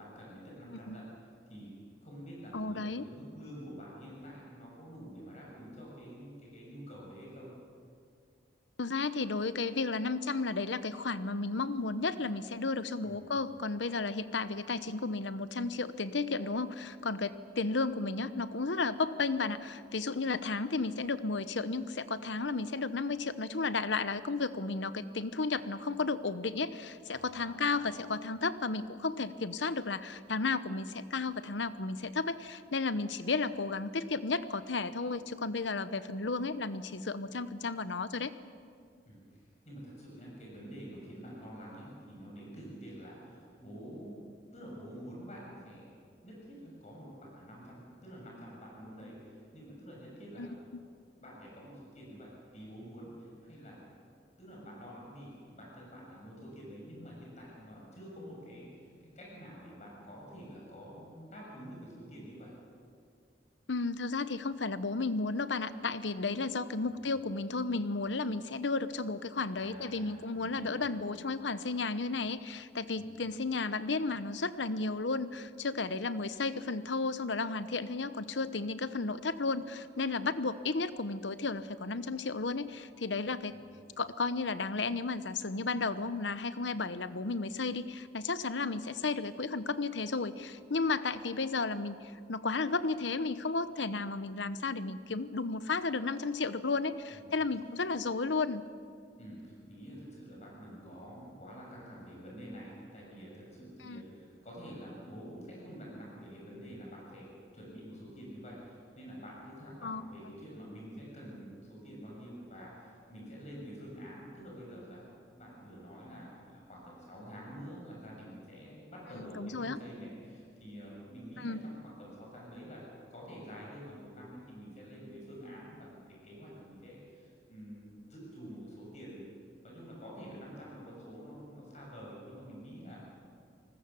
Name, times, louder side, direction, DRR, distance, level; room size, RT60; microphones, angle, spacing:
voice 1, 0.0-1.7 2.0-7.5 13.0-13.4 27.1-28.0 39.0-44.2 44.5-45.9 46.2-50.5 51.2-53.8 54.4-62.5 66.9-67.2 69.5-71.0 73.0-73.2 83.5-83.8 97.1-97.4 99.2-115.0 115.3-122.8 123.1-129.3 129.6-133.1, equal, 40° left, -3 dB, 6.5 m, -48 dB
voice 2, 2.5-3.0 8.8-38.3 50.4-50.5 63.7-83.6 84.0-92.0 92.3-98.6 103.8-104.0 109.8-110.0 119.2-119.8 121.4-121.6, left 3 dB, 85° left, 13 dB, 1.0 m, -33 dB
28.0 x 20.0 x 7.0 m, 2.2 s
head